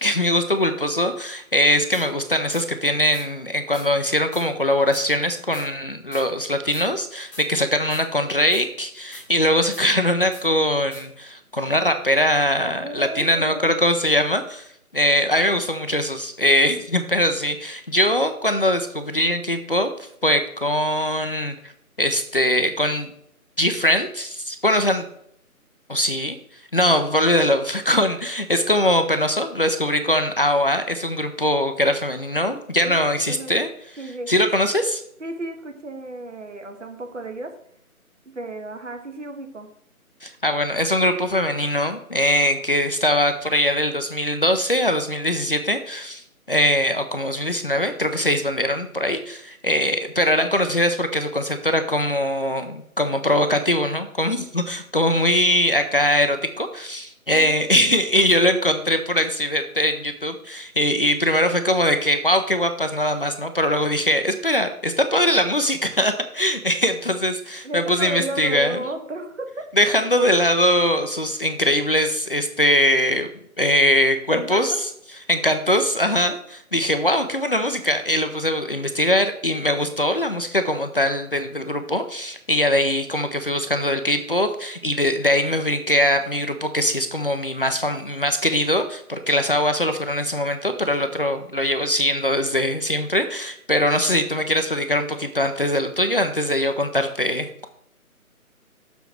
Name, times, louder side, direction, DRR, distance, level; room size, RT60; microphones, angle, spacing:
voice 1, 0.0-14.6 14.9-21.5 22.0-23.1 23.6-25.1 25.9-26.4 26.7-33.7 34.3-35.0 40.2-46.2 46.5-68.8 69.8-73.3 73.6-74.9 75.3-97.7, left 1 dB, 40° left, 7 dB, 0.6 m, -21 dB
sound 1, 1.9-2.1 2.5-2.7 3.1-3.3 3.7-3.9 4.3-4.5 4.9-5.1 5.5-5.7 6.1-6.3 6.7-6.9 7.3-7.5 7.9-8.0 8.5-8.6 9.1-9.3 9.7-9.9 10.3-10.5 10.9-11.0, left 1 dB, 10° left, 1.2 m, -42 dB
voice 2, 12.8-13.8 32.8-33.5 34.0-34.3 35.2-37.5 38.3-39.7 57.3-58.0 67.6-69.6 74.3-74.8, right 2 dB, 55° right, 5 dB, 1.5 m, -33 dB
7.1 x 4.6 x 6.0 m, 0.69 s
figure-of-eight pair, 165°, 44 cm